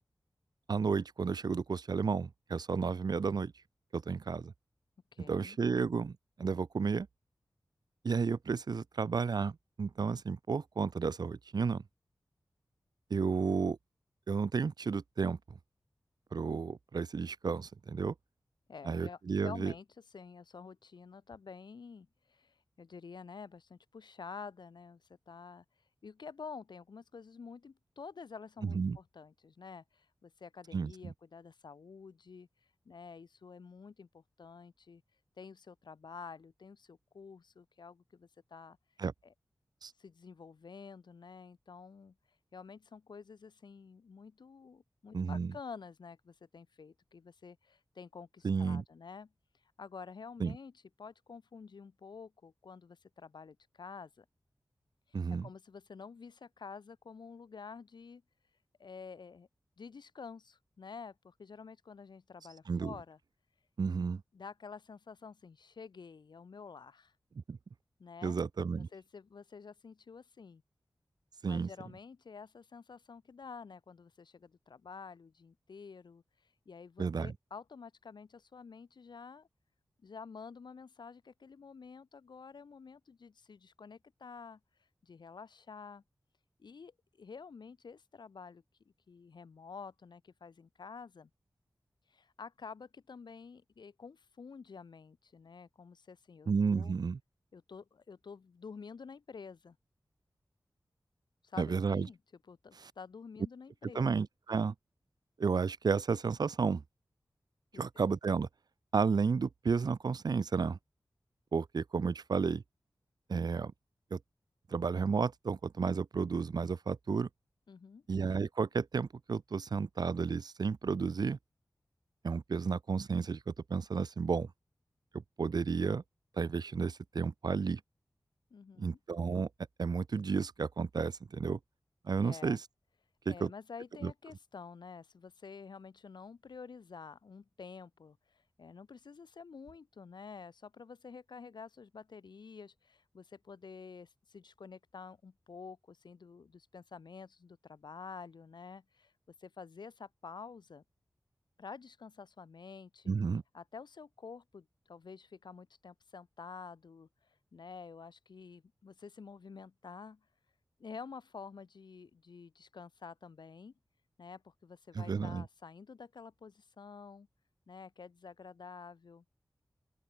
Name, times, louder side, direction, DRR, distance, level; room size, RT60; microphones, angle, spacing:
voice 1, 0.7-3.5 3.9-4.5 5.3-7.1 8.0-11.8 13.1-13.8 14.3-15.4 16.3-18.1 18.8-19.7 28.6-29.0 30.7-30.9 39.0-39.1 39.8-39.9 45.1-45.5 48.4-48.8 50.4-50.6 55.1-55.5 62.7-62.9 63.8-64.2 67.5-67.6 68.2-68.9 71.4-71.7 77.0-77.3 96.5-97.2 101.6-102.1 102.8-102.9 103.9-104.7 105.4-106.8 107.7-108.5 108.9-110.8 111.5-112.6 113.3-113.7 114.1-114.2 114.7-117.3 118.1-121.4 122.2-124.5 125.1-126.0 126.4-127.8 128.8-129.5 129.8-131.6 132.0-132.6 133.3-133.5 134.0-134.1 153.1-153.4 164.9-165.4, right 5 dB, 65° right, 0.8 m, -32 dB
voice 2, 5.1-5.6 18.7-39.3 39.9-49.3 49.5-54.2 55.1-59.5 59.8-63.2 63.5-63.7 64.3-67.2 68.0-68.4 68.9-70.6 71.5-79.5 80.0-86.0 86.6-86.9 87.2-88.6 89.1-91.3 92.0-97.0 97.5-99.8 101.4-102.2 102.5-104.1 107.7-107.8 117.7-118.0 128.5-128.8 132.2-132.6 133.2-150.8 151.6-153.1 153.5-160.3 160.8-163.7 164.2-167.3 167.7-169.2, left 5 dB, 90° left, 3.1 m, -50 dB
open air
wide cardioid pair, 95°, 7 cm